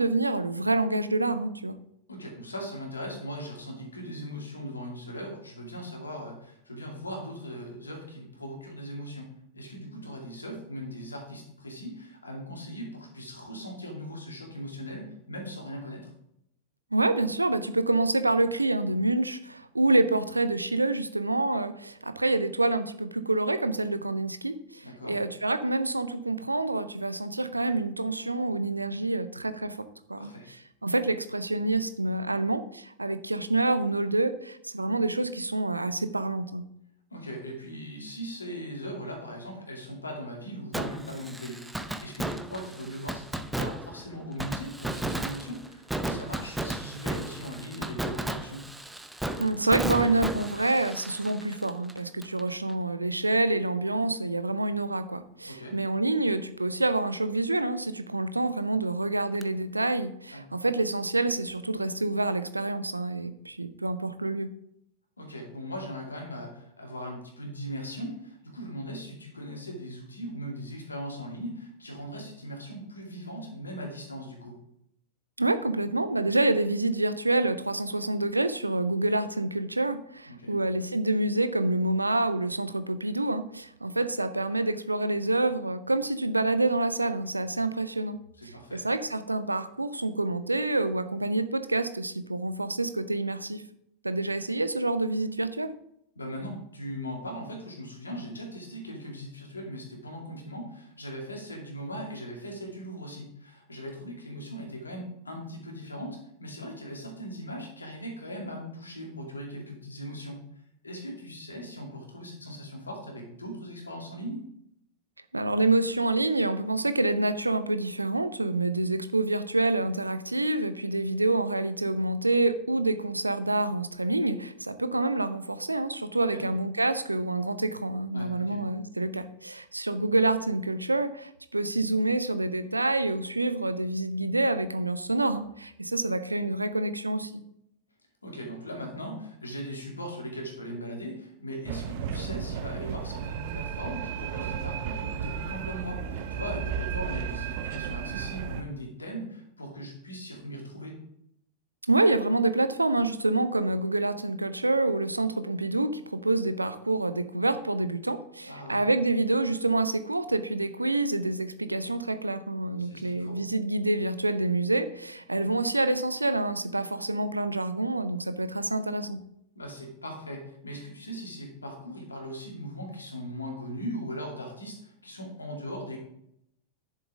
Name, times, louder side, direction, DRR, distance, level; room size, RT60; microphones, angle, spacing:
voice 1, 0.0-1.8 16.9-29.8 30.1-36.7 49.4-64.5 75.4-88.2 88.4-93.6 94.0-95.7 115.3-137.4 151.9-169.2, right 2 dB, 85° right, 12 dB, 0.6 m, -27 dB
voice 2, 2.1-9.3 9.5-16.1 24.8-25.1 30.2-30.5 37.1-41.6 42.0-48.6 55.4-55.8 60.3-60.4 65.2-74.6 80.2-80.6 88.4-88.8 96.1-110.4 110.8-114.4 126.3-126.5 128.1-128.6 138.2-151.0 158.5-158.8 162.7-163.4 169.5-176.0, equal, 80° left, 0 dB, 2.6 m, -39 dB
Fireworks, 40.7-52.4 52.7-52.8 59.4-59.5, right 1 dB, 5° right, 0.6 m, -34 dB
Gasoil train leaves station slowly. Tupiza Bolivia., 141.7-148.6, right 7 dB, 50° right, 0.9 m, -33 dB
10.5 x 7.0 x 3.7 m, 0.75 s
figure-of-eight pair, 90°, 0 cm